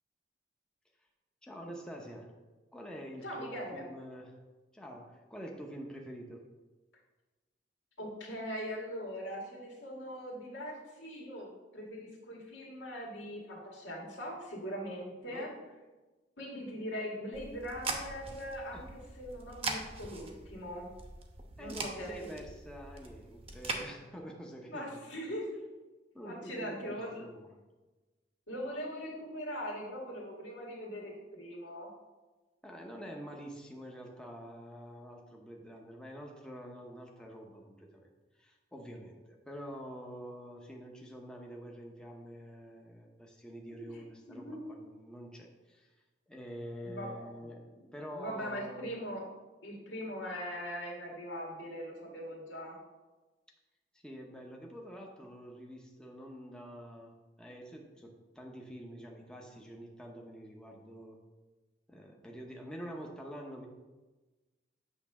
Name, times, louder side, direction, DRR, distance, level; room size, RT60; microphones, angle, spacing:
voice 1, 1.4-2.3 2.7-4.4 4.7-6.5 15.3-15.5 18.7-18.9 21.6-25.3 26.1-27.5 32.6-38.1 38.4-45.9 46.3-48.9 53.9-61.2 61.9-63.7, equal, 5° left, 0 dB, 0.8 m, -47 dB
voice 2, 3.2-3.9 8.0-15.5 16.4-20.9 21.6-22.1 24.6-25.6 26.2-27.2 28.5-31.9 43.7-43.9 44.3-44.7 46.8-47.1 47.8-47.9 48.1-49.3 49.6-52.8, equal, 85° left, -3 dB, 2.1 m, -41 dB
sound 1, 17.3-23.8, right 3 dB, 30° right, 0.8 m, -41 dB
8.2 x 3.3 x 5.8 m, 1.2 s
head